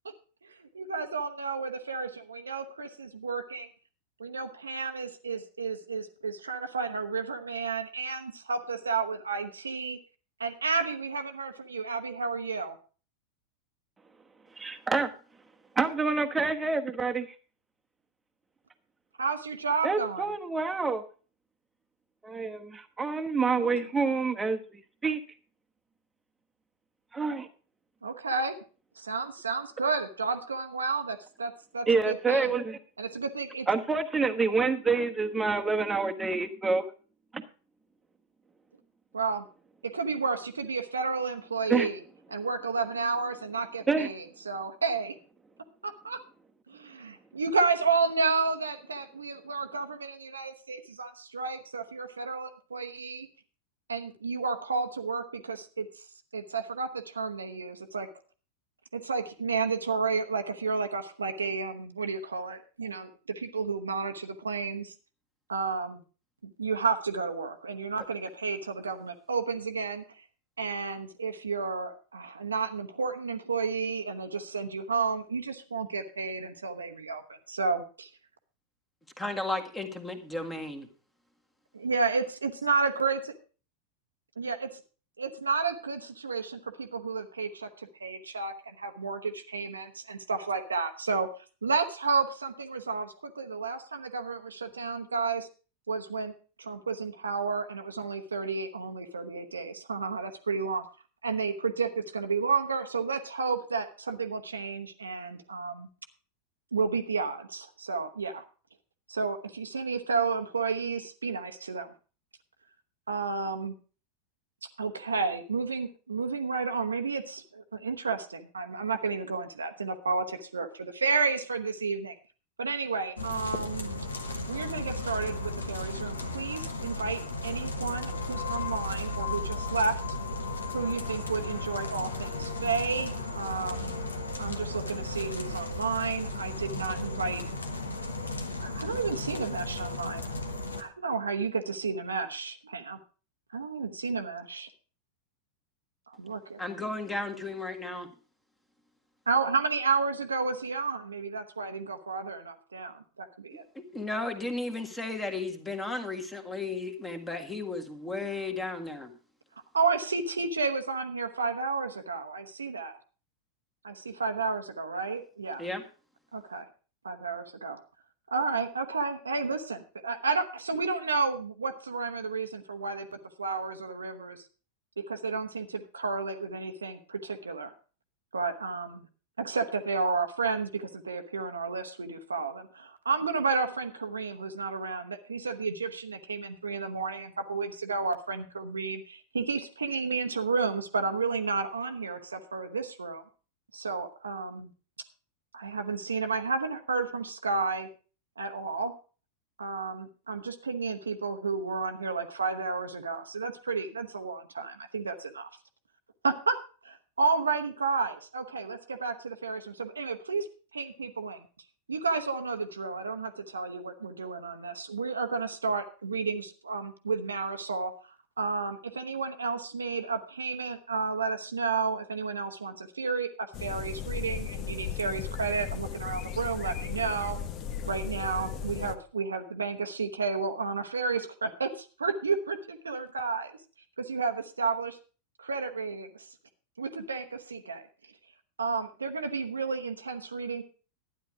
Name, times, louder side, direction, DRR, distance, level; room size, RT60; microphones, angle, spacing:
voice 1, 0.6-3.7 4.2-10.0 10.4-12.8 19.2-20.3 23.6-23.7 28.0-28.6 29.0-32.5 33.0-33.7 39.1-39.5 39.8-42.0 42.3-45.2 45.8-46.2 46.7-53.3 53.9-56.0 56.3-58.1 58.9-63.1 63.3-64.9 65.5-66.0 66.4-70.2 70.6-78.1 81.8-83.3 84.4-84.8 85.2-91.3 91.6-95.5 95.9-96.3 96.6-100.9 101.2-105.9 106.7-108.4 109.1-111.9 113.1-113.7 114.8-122.1 122.6-123.9 124.5-130.0 130.7-134.0 134.4-137.5 138.6-140.3 140.8-143.0 143.5-144.7 146.1-146.6 149.3-153.6 159.7-163.0 163.8-165.7 166.3-166.7 167.0-167.8 168.3-174.5 175.0-177.7 178.3-179.1 179.4-193.2 193.7-194.7 195.5-197.9 198.4-198.9 199.6-205.5 206.2-206.6 206.8-210.5 210.7-211.5 211.9-217.9 218.4-227.4 227.8-233.5 234.0-235.0 235.4-236.3 236.8-237.8 238.6-240.6, right 4 dB, 75° right, 8 dB, 0.9 m, -31 dB
voice 2, 14.6-15.1 15.8-17.3 19.8-21.0 22.2-25.2 27.1-27.5 31.9-32.8 33.7-36.9 37.3-37.4 41.7-41.9 43.9-44.1, right 4 dB, 10° right, 5 dB, 1.2 m, -27 dB
voice 3, 79.2-80.8 146.6-148.1 153.8-159.1 165.6-165.8, left 2 dB, 10° left, 5 dB, 1.8 m, -34 dB
sound 1, 123.2-140.8, left 2 dB, 75° left, 1.3 m, -35 dB
sound 2, 223.5-229.0, left 7 dB, 35° left, 0.9 m, -36 dB
12.0 x 9.6 x 4.8 m, 0.37 s
figure-of-eight pair, 90°, 0 cm